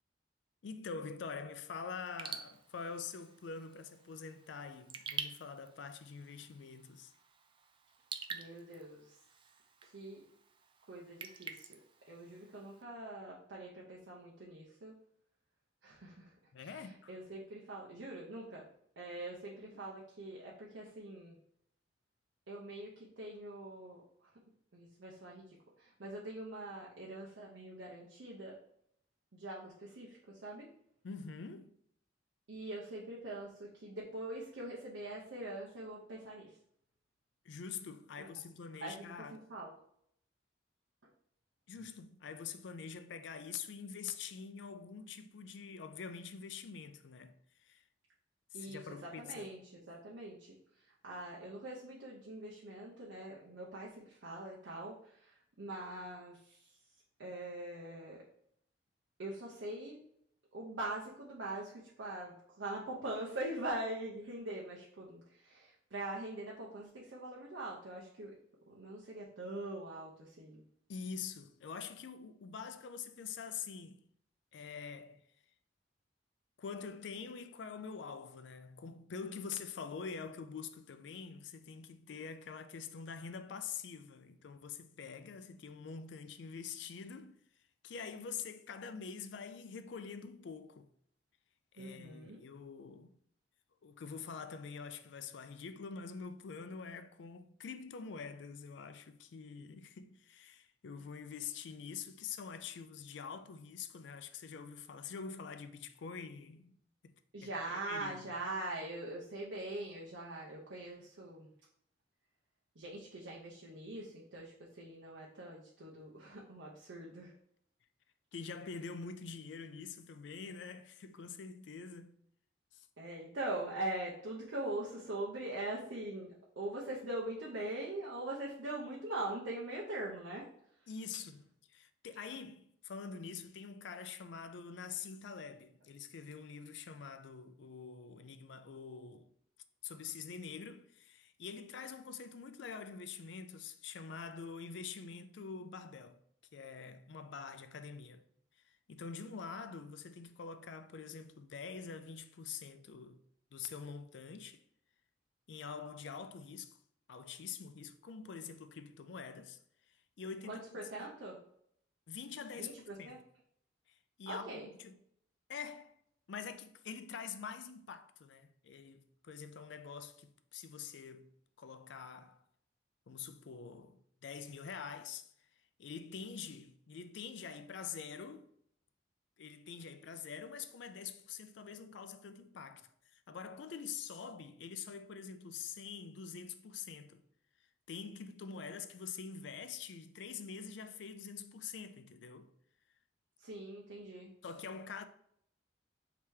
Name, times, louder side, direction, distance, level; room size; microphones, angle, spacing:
voice 1, 0.6-7.1 16.5-17.2 31.0-31.8 37.4-39.4 41.7-47.8 48.5-49.6 70.9-74.1 74.5-75.2 76.6-87.4 87.8-90.9 91.7-93.2 93.8-107.1 107.4-108.3 118.3-122.2 122.7-122.9 130.9-131.4 131.7-139.3 139.8-146.2 146.5-148.2 148.6-153.2 153.5-154.6 155.5-156.8 157.1-159.6 159.9-161.1 162.1-163.2 163.9-164.9 165.5-166.0 166.3-171.3 171.6-172.4 173.1-175.3 175.8-178.5 179.4-187.2 187.9-192.5 194.4-195.0, left 6 dB, 70° left, 0.4 m, -46 dB
Raindrop / Drip, 2.1-12.8, right 6 dB, 25° right, 0.3 m, -48 dB
voice 2, 8.3-9.2 9.8-10.2 10.9-11.7 12.1-14.9 15.8-18.6 19.0-21.4 22.5-24.3 24.7-28.6 29.3-30.7 32.5-36.5 38.1-38.3 38.8-39.7 48.5-50.5 51.0-56.7 57.2-58.2 59.2-60.0 60.5-68.3 68.7-70.6 91.8-92.4 107.3-111.5 112.8-117.3 123.0-130.5 160.5-161.4 162.6-163.2 164.3-164.7 193.4-194.3, right 1 dB, 85° right, 0.7 m, -43 dB
3.3 x 2.9 x 4.7 m
head